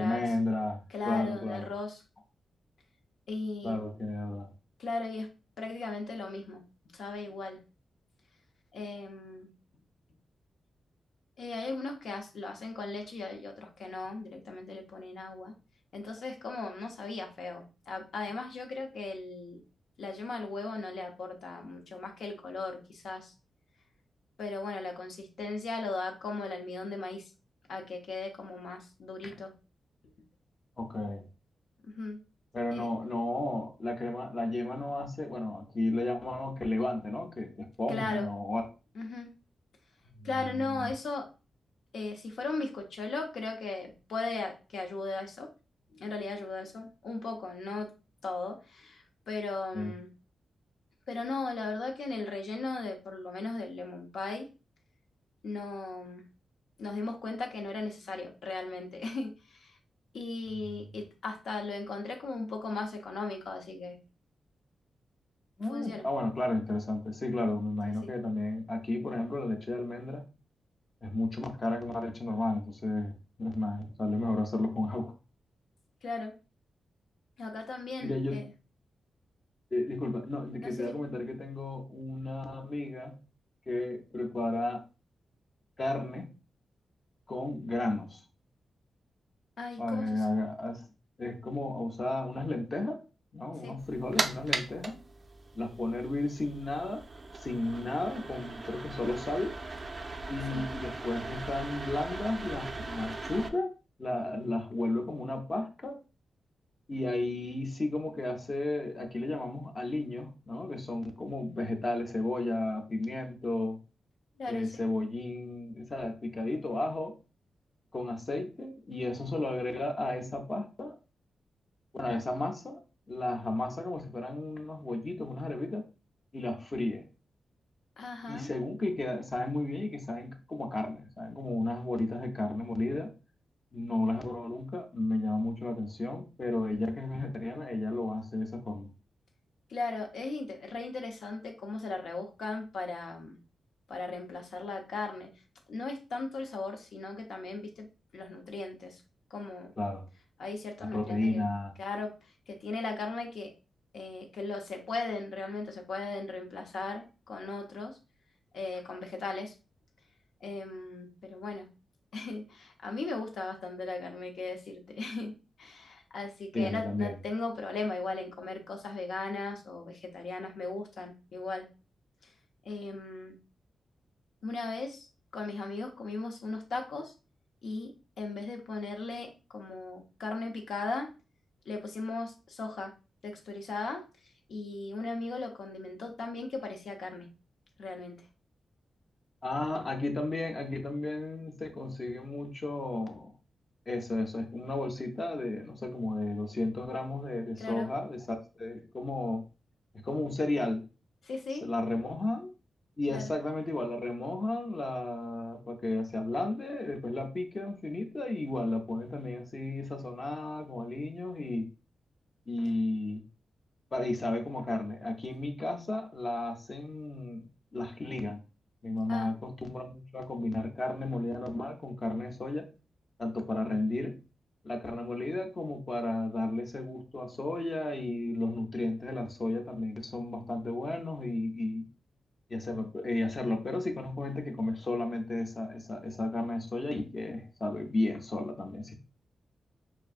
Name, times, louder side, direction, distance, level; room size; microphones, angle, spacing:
voice 1, 0.0-1.7 3.6-4.5 29.2-29.4 30.8-31.2 32.5-38.6 40.2-40.3 40.8-40.9 49.7-49.9 60.5-60.7 65.6-70.3 71.0-75.1 78.0-78.4 79.7-83.1 83.7-84.8 85.8-86.3 87.3-88.2 89.8-90.8 91.2-93.0 93.3-95.0 95.5-97.0 97.4-99.6 100.3-106.0 106.9-113.8 114.5-117.2 117.9-121.0 121.9-122.8 123.1-125.9 126.3-127.1 128.3-133.1 133.7-138.9 149.8-150.1 150.8-151.7 166.5-167.2 189.4-193.3 193.9-199.4 199.9-200.9 201.5-202.5 203.0-211.7 212.5-213.2 213.9-217.5 217.7-218.4 218.8-222.7 223.2-224.2 224.6-231.9 232.5-239.0, left 2 dB, 30° left, 0.5 m, -33 dB
voice 2, 0.9-2.0 3.3-3.8 4.8-5.3 5.6-6.6 6.9-7.6 8.7-9.5 11.4-15.5 15.9-19.6 20.0-23.3 24.4-27.3 27.7-29.5 31.8-32.2 32.7-32.9 37.9-38.3 39.0-39.3 40.2-41.3 41.9-45.5 45.9-47.9 48.2-50.1 51.1-54.5 55.4-56.2 56.8-59.8 60.1-64.0 65.7-66.1 68.0-68.1 76.0-76.3 77.4-78.5 80.6-80.9 89.6-90.2 93.6-93.8 100.5-100.6 114.4-114.7 128.0-128.5 139.7-143.4 143.9-145.3 145.7-149.0 149.3-149.7 150.4-151.4 151.8-153.5 153.9-158.0 158.5-159.5 160.4-161.7 162.1-171.7 172.2-172.3 172.6-173.4 174.4-175.1 175.3-177.1 177.6-181.1 181.7-182.9 183.2-187.3 187.8-188.3 197.6-197.9 201.2-201.6 203.1-203.3 219.1-219.3, left 3 dB, 70° left, 0.6 m, -37 dB
sound 1, 93.8-103.5, right 3 dB, 30° right, 0.4 m, -38 dB
5.7 x 2.5 x 2.4 m
wide cardioid pair, 160°, 0 cm